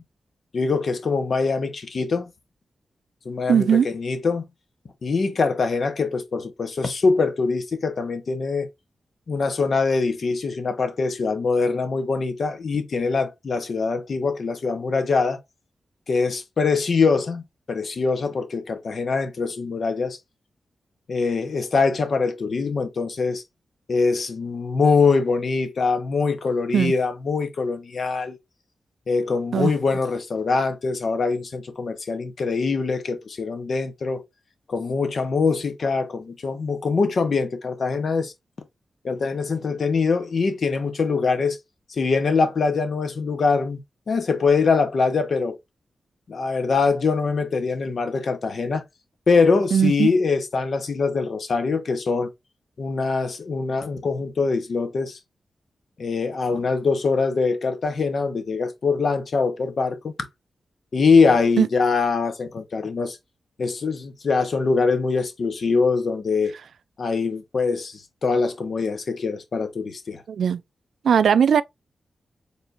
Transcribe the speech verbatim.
Yo digo que es como un Miami chiquito, es un Miami Ujú. pequeñito. Y Cartagena, que pues por supuesto es súper turística, también tiene una zona de edificios y una parte de ciudad moderna muy bonita, y tiene la, la ciudad antigua, que es la ciudad murallada, que es preciosa, preciosa, porque Cartagena dentro de sus murallas eh, está hecha para el turismo, entonces es muy bonita, muy Mm. colorida, muy colonial, eh, con muy Oh, buenos restaurantes. Ahora hay un centro comercial increíble que pusieron dentro, con mucha música, con mucho, mu- con mucho ambiente. Cartagena es, Cartagena es entretenido y tiene muchos lugares. Si bien en la playa no es un lugar, eh, se puede ir a la playa, pero la verdad yo no me metería en el mar de Cartagena. Pero ujú. sí están las Islas del Rosario, que son unas, una- un conjunto de islotes eh, a unas dos horas de Cartagena, donde llegas por lancha o por barco, y ahí Mm. ya vas a encontrar unos, estos ya son lugares muy exclusivos donde hay pues todas las comodidades que quieras para turistear. Ya. No, a mí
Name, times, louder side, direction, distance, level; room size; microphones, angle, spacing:
voice 1, 0.5-2.3 3.2-4.5 5.0-8.7 9.3-15.4 16.1-20.2 21.1-23.4 23.9-28.4 29.1-34.2 34.7-38.3 39.0-41.6 41.9-43.8 44.1-45.6 46.3-48.8 49.3-52.3 52.8-55.2 56.0-60.1 60.9-63.2 63.6-66.5 67.0-70.2, left 4 dB, 60° left, 1.0 m, -23 dB
voice 2, 3.5-3.9 26.7-26.9 29.5-29.7 49.7-50.1 61.6-61.7 70.3-70.6 71.0-71.6, right 7 dB, 85° right, 0.3 m, -18 dB
4.3 x 3.4 x 2.5 m
cardioid pair, 80°, 0 cm